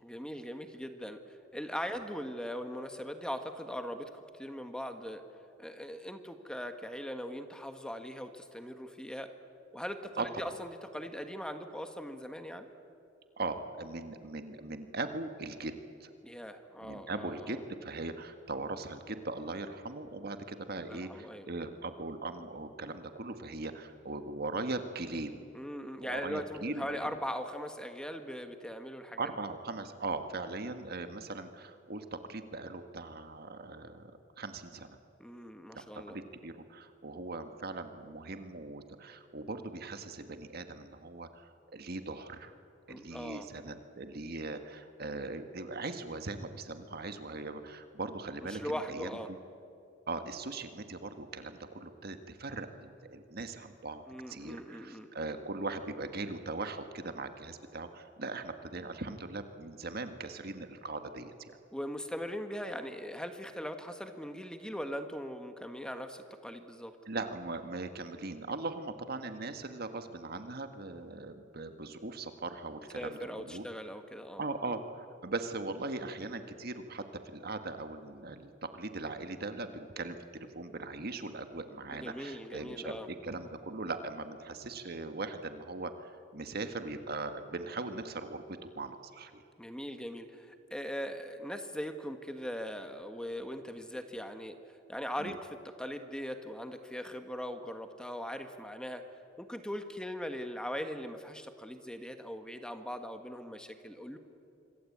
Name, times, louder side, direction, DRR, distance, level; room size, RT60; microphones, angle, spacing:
voice 1, 0.0-5.2 5.6-9.3 9.7-12.7 16.2-17.6 20.8-21.5 25.5-29.3 35.2-36.2 42.9-43.5 48.5-49.3 54.1-55.1 61.7-67.0 72.9-74.4 81.9-83.1 89.6-94.6 94.9-99.0 99.4-104.2, equal, 5° left, 7 dB, 1.5 m, -40 dB
voice 2, 13.4-15.7 16.0-16.1 16.8-25.5 26.0-27.0 29.2-34.1 34.4-35.0 35.7-42.5 42.9-49.4 50.1-61.6 67.1-73.6 74.4-89.4 95.2-95.3, right 3 dB, 55° right, 8 dB, 1.6 m, -40 dB
26.0 x 24.5 x 8.6 m, 2.6 s
head